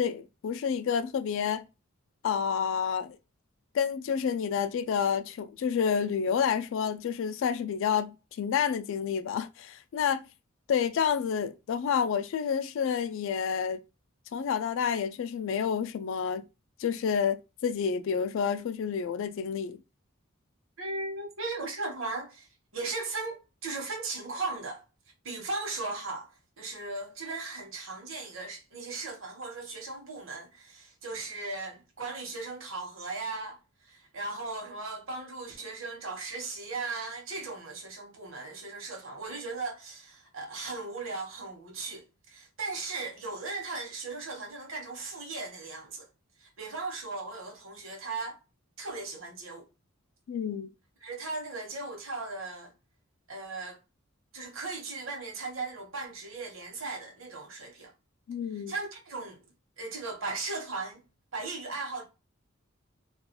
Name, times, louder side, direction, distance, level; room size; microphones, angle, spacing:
voice 1, 0.0-1.7 2.2-3.2 3.7-10.2 10.7-13.8 14.3-16.5 16.8-19.8 50.3-50.7 58.3-58.7, left 7 dB, 70° left, 0.3 m, -29 dB
voice 2, 20.8-22.5 22.7-24.8 25.2-26.3 26.6-46.1 46.4-48.4 48.8-49.7 51.0-52.7 53.3-53.8 54.3-57.9 58.5-59.4 59.8-61.0 61.3-62.0, right 3 dB, 70° right, 0.9 m, -37 dB
2.3 x 2.3 x 2.8 m
head